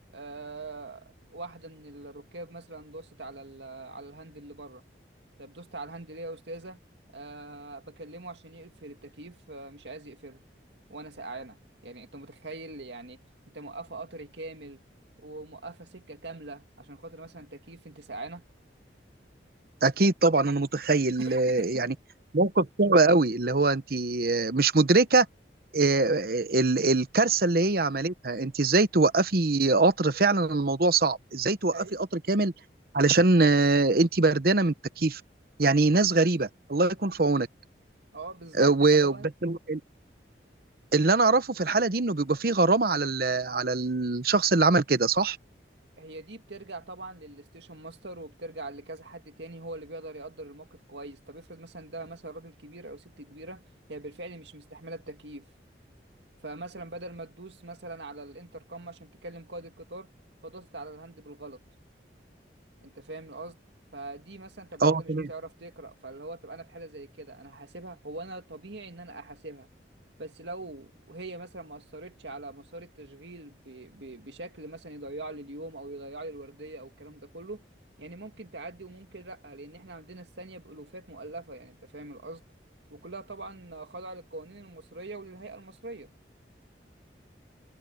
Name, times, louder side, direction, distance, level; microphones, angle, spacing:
voice 1, 0.1-4.8 5.4-6.8 7.1-10.4 10.9-13.2 13.5-14.8 15.2-18.4 21.2-21.9 31.7-31.9 38.1-39.3 46.0-53.6 53.9-55.5 56.4-60.1 60.4-61.6 62.8-63.6 63.9-69.7 70.2-77.6 78.0-82.4 82.9-86.1, right 2 dB, 80° right, 2.1 m, -42 dB
voice 2, 19.8-21.9 22.3-25.3 25.7-32.5 32.9-35.2 35.6-37.5 38.6-39.1 39.4-39.8 40.9-45.4 64.8-65.3, right 3 dB, 55° right, 0.9 m, -23 dB
head